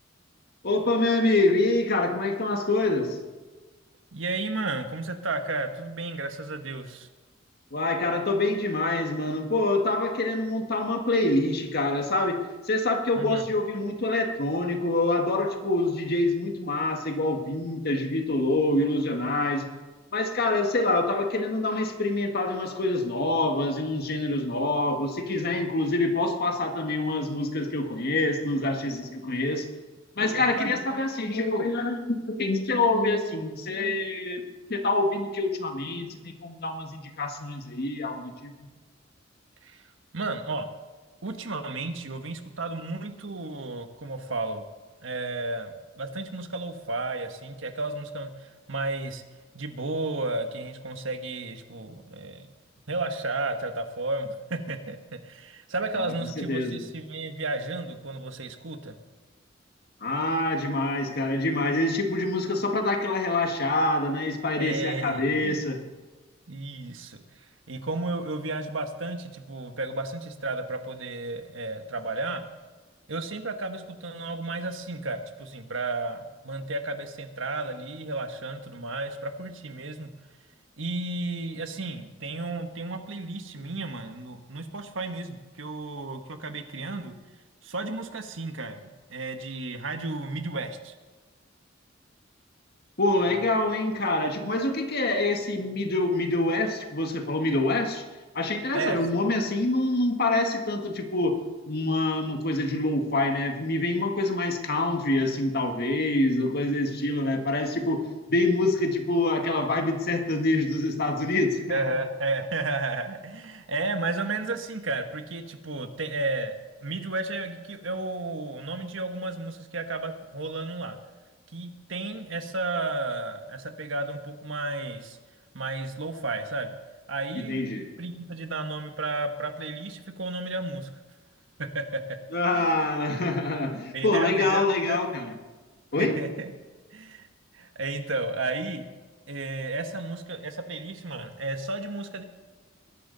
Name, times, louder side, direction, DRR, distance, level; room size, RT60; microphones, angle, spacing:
voice 1, 0.6-3.2 7.7-19.7 20.1-29.7 30.2-34.4 34.7-38.5 56.4-56.8 60.0-65.8 93.0-98.0 98.4-101.4 101.7-108.0 108.3-111.8 127.5-127.9 132.3-135.3 135.9-136.2, left 2 dB, 55° left, 5 dB, 1.7 m, -26 dB
voice 2, 4.1-7.1 13.2-13.4 30.3-30.7 39.6-39.8 40.1-40.7 41.2-44.6 45.0-49.2 49.5-52.5 52.9-59.0 64.6-65.6 66.5-72.4 73.1-80.1 80.8-87.2 87.6-90.9 98.7-99.0 111.7-116.6 116.8-121.0 121.5-125.2 125.5-126.7 127.1-127.6 128.0-130.9 131.6-132.2 132.5-132.9 133.9-135.0 136.0-136.5 136.9-137.3 137.5-138.9 139.3-142.2, right 2 dB, 80° right, 7 dB, 1.4 m, -33 dB
21.5 x 11.0 x 4.0 m, 1.3 s
head